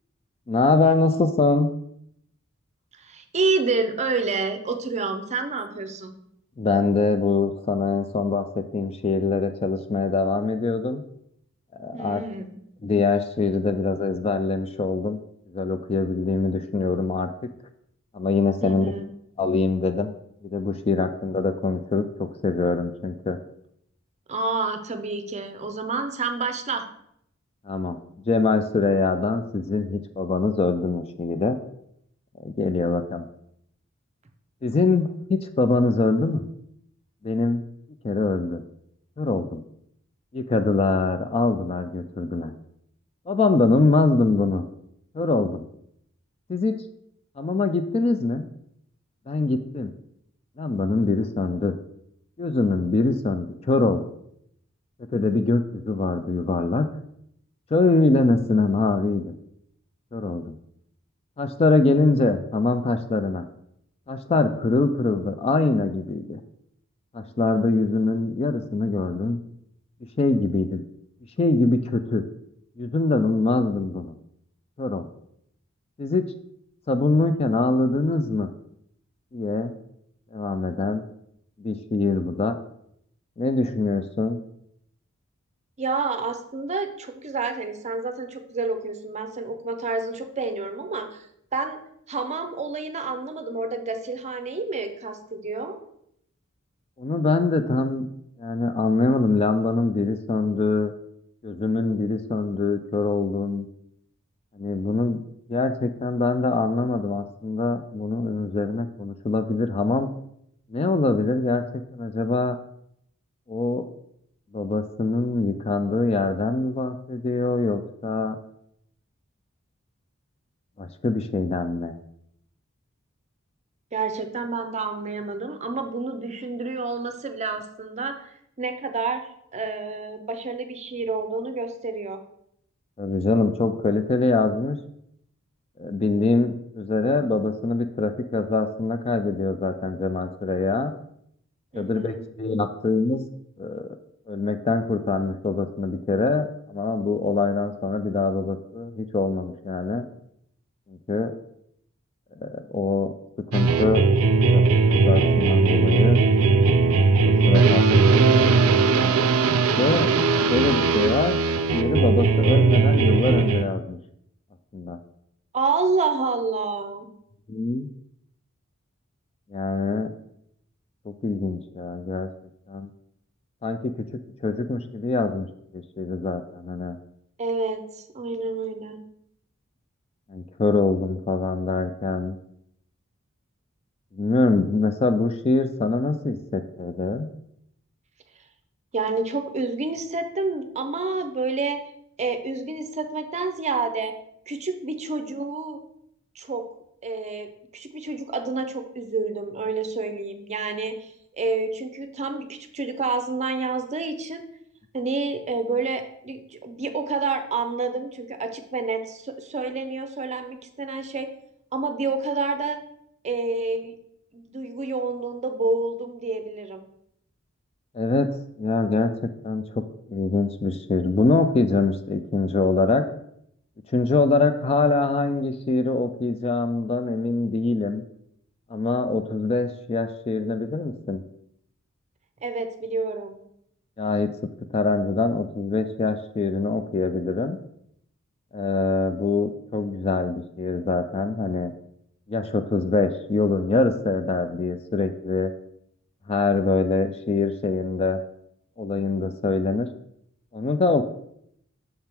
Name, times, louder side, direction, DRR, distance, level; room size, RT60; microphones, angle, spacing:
voice 1, 0.5-1.7 6.6-11.0 11.7-12.2 12.8-15.2 15.5-17.3 18.1-18.9 19.4-20.1 20.4-23.4 27.7-28.0 28.3-31.6 32.4-33.3 34.6-36.5 37.2-37.6 38.0-38.6 39.2-39.6 40.3-42.5 43.3-44.7 45.1-45.7 46.5-46.8 47.4-48.4 49.3-49.9 50.6-51.7 52.4-54.0 55.1-56.9 57.7-59.3 60.1-60.6 61.4-63.4 64.1-66.4 67.1-69.4 70.2-70.8 71.4-72.2 72.8-74.1 74.8-75.1 76.0-76.2 76.9-78.5 79.3-79.7 80.3-81.0 81.6-82.5 83.4-84.4 97.0-98.1 98.4-100.9 101.4-103.7 104.6-105.2 105.5-110.1 110.7-111.6 111.9-112.6 113.5-113.9 114.5-118.4 120.8-122.0 133.0-134.8 135.8-140.9 141.8-143.2 143.6-143.9 144.3-150.0 150.9-151.3 152.4-153.1 153.5-154.0 154.5-154.6 154.9-156.2 157.2-158.0 159.8-160.1 160.5-161.4 161.7-164.0 164.7-165.0 167.5-167.9 169.5-170.1 171.1-172.3 172.7-172.9 173.6-173.9 174.4-175.5 175.7-177.0 180.3-182.4 184.1-187.3 217.9-218.3 218.6-219.1 219.4-219.8 220.1-223.0 223.9-228.0 228.7-231.2 234.0-234.3 234.7-237.6 238.5-241.7 242.3-245.5 246.3-248.2 248.8-249.9 250.5-251.1, left 3 dB, 30° left, 9 dB, 0.3 m, -24 dB
voice 2, 3.0-6.1 11.9-12.5 18.6-19.0 24.3-26.8 85.8-91.3 91.5-91.8 92.1-95.8 123.9-128.3 128.6-129.2 129.5-132.2 141.7-142.2 165.5-167.1 177.4-179.0 188.9-191.8 192.2-194.1 194.5-195.8 196.4-196.6 197.0-201.1 201.4-204.4 204.9-211.3 211.7-212.8 213.2-213.9 214.3-216.9 232.4-233.4, right 3 dB, 35° right, 8 dB, 0.6 m, -28 dB
sound 1, 153.5-163.6, right 4 dB, 85° right, 0.4 m, -18 dB
6.7 x 3.6 x 4.3 m, 0.72 s
head